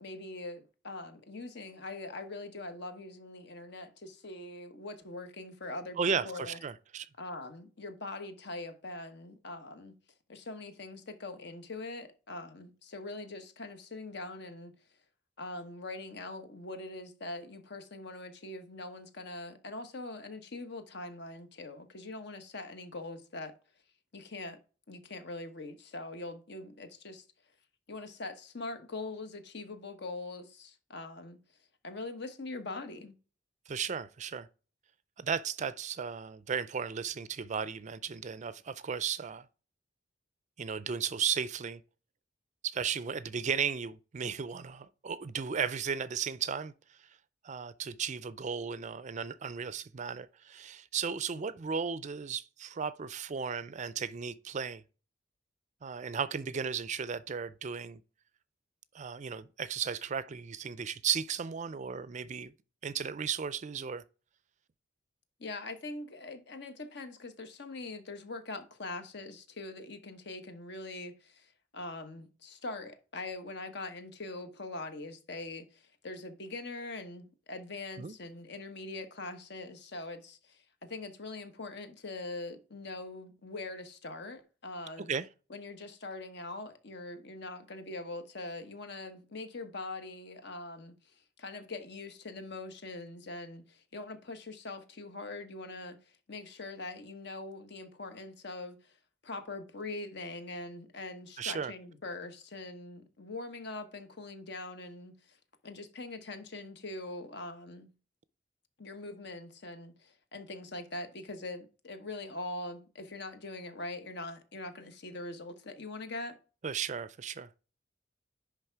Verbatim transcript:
maybe um, using, I, I really do. I love using the internet to see what's working for other Oh yeah, for people. sure. sh- Um, your body type, and um, there's so many things that go into it. Um, so really just kind of sitting down and um, writing out what it is that you personally want to achieve. No one's gonna, and also an achievable timeline too, because you don't want to set any goals that you can't you can't really reach. So you'll you it's just you want to set smart goals, achievable goals, um, and really listen to your body. For sure, for sure. That's that's uh, very important. Listening to your body, you mentioned, and of of course, uh, you know, doing so safely. Especially when, at the beginning, you may want to do everything at the same time uh, to achieve a goal in a in an unrealistic manner. So, so what role does proper form and technique play, uh, and how can beginners ensure that they're doing, uh, you know, exercise correctly? You think they should seek someone, or maybe internet resources, or Yeah, I think, it- and it depends because there's so many, there's workout classes too that you can take and really um start. I when I got into Pilates, they there's a beginner and Mhm. advanced and intermediate classes. So it's I think it's really important to know where to start. Uh Okay, when you're just starting out, you're you're not going to be able to, you want to make your body um kind of get used to the motions, and you don't want to push yourself too hard. You want to make sure that you know the importance of proper breathing and and for sure. stretching first, and warming up and cooling down, and and just paying attention to um your movements and and things like that, because it it really all, if you're not doing it right, you're not you're not going to see the results that you want to get. For sure, for sure.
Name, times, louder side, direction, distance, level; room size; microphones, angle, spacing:
voice 1, 0.0-6.6 7.2-9.9 10.3-14.7 15.4-23.5 24.1-24.6 24.9-27.2 27.9-31.4 31.8-33.2 65.4-85.1 85.5-90.9 91.4-98.9 99.2-105.4 105.6-107.9 108.8-116.4, left 2 dB, 60° left, 1.1 m, -42 dB
voice 2, 6.0-7.1 33.7-34.5 35.2-39.5 40.6-41.8 42.6-46.7 47.4-54.8 55.8-58.0 58.9-62.5 62.8-64.0 78.0-78.1 85.1-85.3 101.4-101.7 116.6-117.5, right 6 dB, 40° right, 0.4 m, -35 dB
10.5 x 3.5 x 4.6 m
head